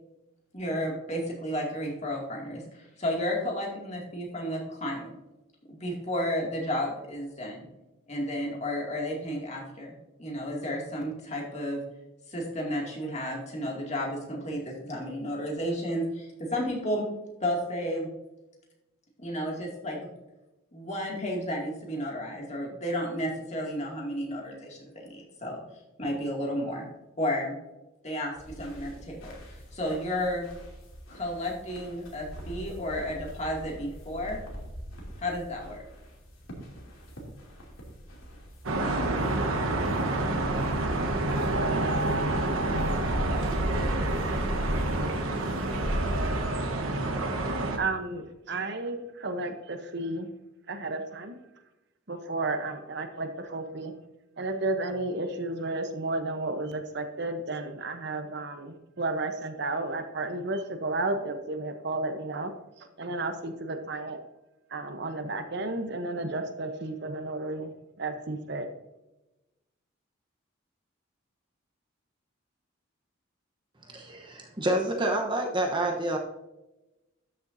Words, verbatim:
you're basically like your referral partners. So you're collecting the fee from the client before the job is done, and then, or are they paying after? You know, is there some type of system that you have to know the job is complete? This is how many notarizations. Because some people, they'll say, you know, it's just like one page that needs to be notarized, or they don't necessarily know how many notarizations they need, so it might be a little more, or they ask you something at the table. So you're collecting a fee or a deposit before. How does that work? Um, I collect the fee ahead of time before, um, and I collect the full fee. And if there's any issues where it's more than what was expected, then I have um, whoever I sent out, I partnered with to go out, they'll give me a call, let me know. And then I'll speak to the client um, on the back end and then adjust the fee for the notary as sees fit. Jessica, I like that idea.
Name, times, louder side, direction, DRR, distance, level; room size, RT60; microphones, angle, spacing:
voice 1, 0.5-5.1 5.7-7.7 8.1-11.8 12.3-17.1 17.4-18.1 19.2-20.0 20.7-25.6 26.0-26.9 27.2-27.6 28.0-30.5 31.1-34.4 35.2-35.8, equal, 35° left, -1 dB, 2.3 m, -32 dB
sound 1, 28.3-46.5, equal, 85° left, 2.8 m, -38 dB
sound 2, 38.6-47.8, right 2 dB, 85° right, 1.2 m, -28 dB
voice 2, 47.8-50.3 50.7-51.4 52.1-53.9 54.4-64.2 64.7-67.7 68.0-68.7, right 2 dB, 55° right, 7 dB, 0.9 m, -32 dB
voice 3, 73.9-76.2, right 1 dB, 25° right, 1 dB, 0.9 m, -28 dB
12.5 x 6.8 x 2.7 m, 0.99 s
head